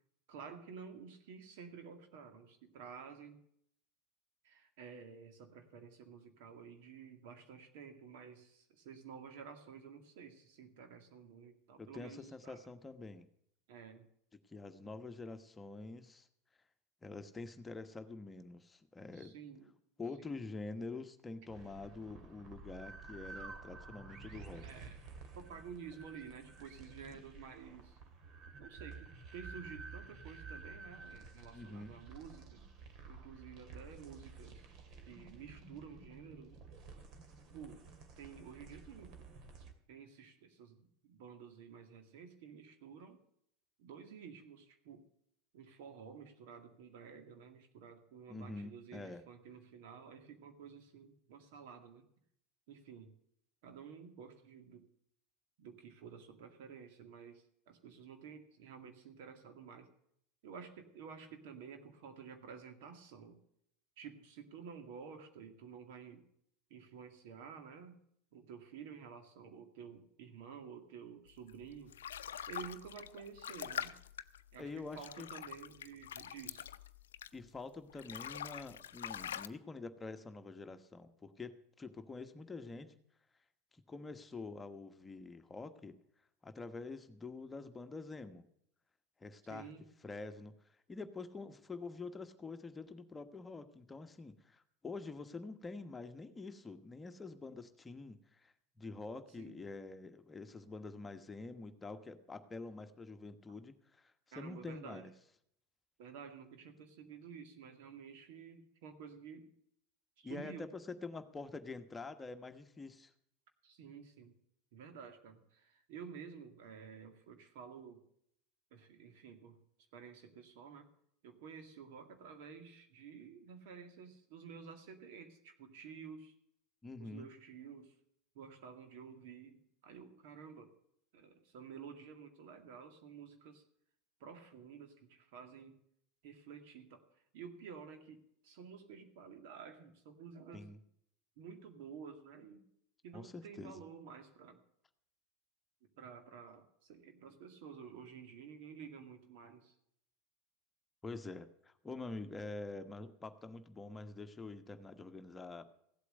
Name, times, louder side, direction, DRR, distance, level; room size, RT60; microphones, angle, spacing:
voice 1, 0.3-3.4 4.4-12.6 13.7-14.1 14.8-14.9 19.1-19.8 20.2-20.4 24.6-25.0 25.4-28.0 28.6-32.6 33.1-34.7 35.0-36.6 37.5-37.9 38.2-39.2 39.9-43.2 43.8-45.1 45.5-52.1 52.7-53.1 53.6-54.9 55.6-59.9 60.4-63.4 64.0-66.3 66.7-68.0 68.3-72.0 72.5-74.0 74.5-76.7 89.5-89.9 99.4-99.6 104.3-105.1 106.0-109.5 110.2-110.7 113.6-114.4 114.7-118.0 118.7-119.6 119.9-120.9 121.2-126.3 127.0-128.0 128.3-130.7 131.1-133.6 134.2-135.8 136.2-140.7 141.4-142.7 143.0-144.6 146.0-149.7, right 6 dB, 65° right, 7 dB, 2.1 m, -52 dB
voice 2, 11.8-13.3 14.5-16.3 17.0-19.3 20.0-24.6 31.5-31.9 48.3-49.2 74.6-75.3 77.3-82.9 83.9-85.9 86.4-88.5 89.2-89.7 90.0-105.1 110.2-113.1 126.8-127.3 140.5-140.8 143.1-143.8 151.0-155.6, left 3 dB, 15° left, 8 dB, 1.3 m, -47 dB
sound 1, 21.5-39.7, right 4 dB, 50° right, 2.4 m, -52 dB
sound 2, 71.5-77.6 77.9-79.5, left 9 dB, 85° left, 0.5 m, -45 dB
16.0 x 8.3 x 6.6 m, 0.71 s
hypercardioid pair, 90°, 0 cm